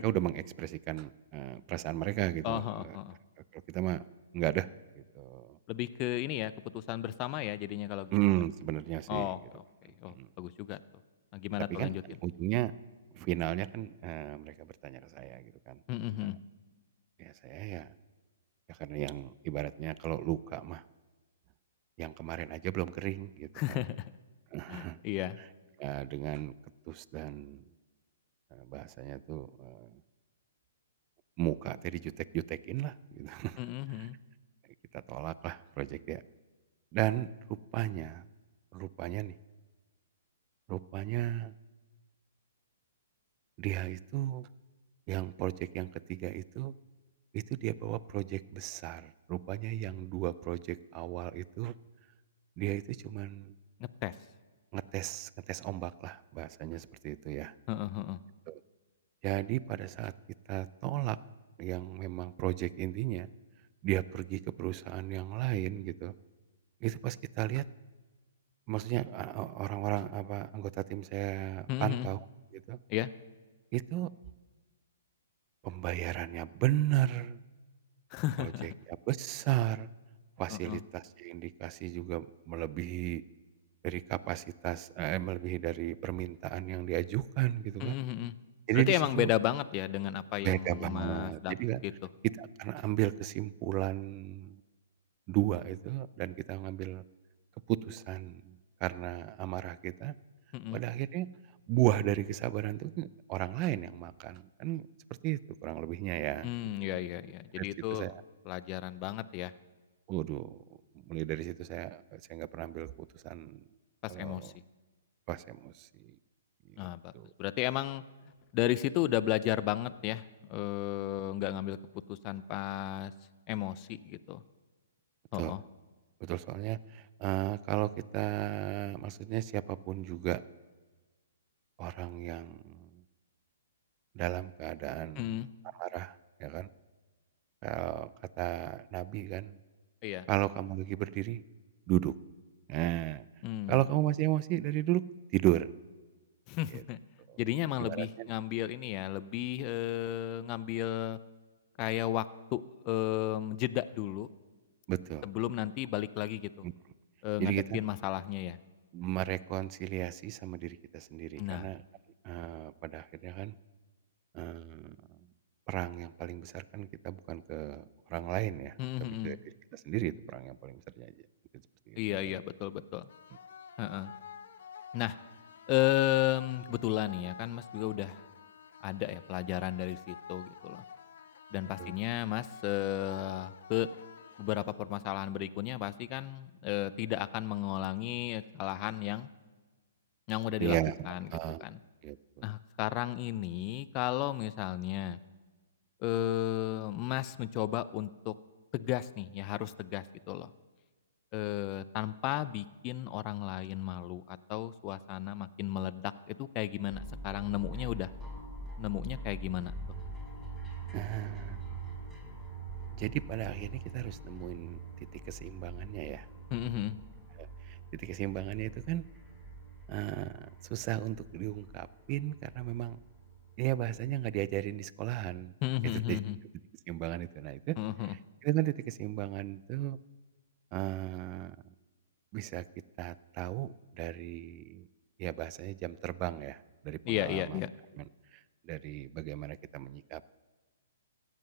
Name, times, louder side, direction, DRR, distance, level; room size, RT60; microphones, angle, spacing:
voice 1, 0.0-3.0 3.5-4.0 4.3-4.7 5.0-5.6 8.1-9.3 10.1-10.3 11.7-12.0 12.2-12.7 13.1-15.8 16.2-16.3 17.2-17.9 18.7-20.8 22.0-23.8 24.5-25.0 25.8-26.5 26.9-27.6 28.5-30.0 31.4-33.6 33.9-34.1 34.9-36.2 36.9-38.2 38.7-39.3 40.7-41.5 43.6-44.5 45.1-46.7 47.3-51.7 52.6-53.5 54.7-57.5 58.5-58.6 59.2-60.1 60.5-61.2 61.6-63.3 63.8-66.1 66.8-67.6 68.7-72.3 72.5-72.8 73.7-74.1 75.6-77.4 78.4-79.9 80.4-83.2 83.8-88.0 88.7-89.3 90.4-91.8 92.4-94.6 95.3-97.0 97.7-100.1 100.7-101.3 101.7-104.9 105.2-106.9 107.6-108.2 110.1-110.6 110.9-113.7 114.1-114.5 115.3-116.2 116.7-117.3 125.4-125.6 126.2-130.4 131.8-133.0 134.1-135.4 135.7-136.7 137.6-138.1 138.4-139.6 140.3-141.4 141.9-142.1 142.7-143.3 143.7-145.0 145.3-145.7 146.7-146.8 147.3-147.4 147.8-148.3 154.9-155.3 156.6-156.7 157.4-157.8 158.9-161.8 162.2-163.5 164.3-165.2 165.7-171.2 171.9-172.4 181.8-181.9 190.6-191.6 192.0-192.5 210.9-211.7 212.9-214.8 215.1-216.3 217.4-219.0 219.9-223.0 223.6-225.5 225.8-226.2 226.9-227.8 228.0-230.0 230.7-231.6 232.3-232.6 233.0-234.9 235.2-236.6 236.8-237.6 237.9-238.0 238.3-240.2, right 15 dB, 30° right, 19 dB, 0.4 m, -35 dB
voice 2, 2.4-3.1 5.7-8.1 9.1-9.4 10.0-10.8 11.3-12.0 15.9-16.4 23.6-24.1 24.7-25.4 33.6-34.1 53.8-54.1 57.7-58.2 71.7-72.1 72.9-73.1 78.1-78.7 80.5-80.8 87.8-88.3 88.9-91.5 91.8-91.9 100.5-100.8 106.4-108.1 108.5-109.5 114.0-114.5 116.8-117.1 117.4-118.0 118.5-120.2 120.5-121.8 122.1-123.1 123.5-124.4 125.3-125.6 135.2-135.5 140.0-140.3 143.4-143.8 146.5-147.0 147.4-151.2 151.8-152.3 152.5-154.3 155.2-156.7 157.2-158.6 161.4-161.7 168.8-169.4 172.0-173.1 173.8-174.1 174.9-175.1 175.7-178.2 178.8-180.8 181.5-183.9 184.4-189.3 190.3-190.8 191.1-191.3 191.6-191.8 192.4-195.2 196.0-198.3 198.7-200.5 201.3-208.1 208.8-209.7 216.5-217.0 225.6-226.4 227.8-228.1 237.0-237.7, left 15 dB, 30° left, 13 dB, 0.4 m, -33 dB
sound 1, 173.1-185.1, left 8 dB, 65° left, 0.8 m, -50 dB
sound 2, 206.9-224.4, right 2 dB, 10° right, 2.5 m, -44 dB
16.0 x 7.5 x 6.7 m, 1.3 s
hypercardioid pair, 140°, 0 cm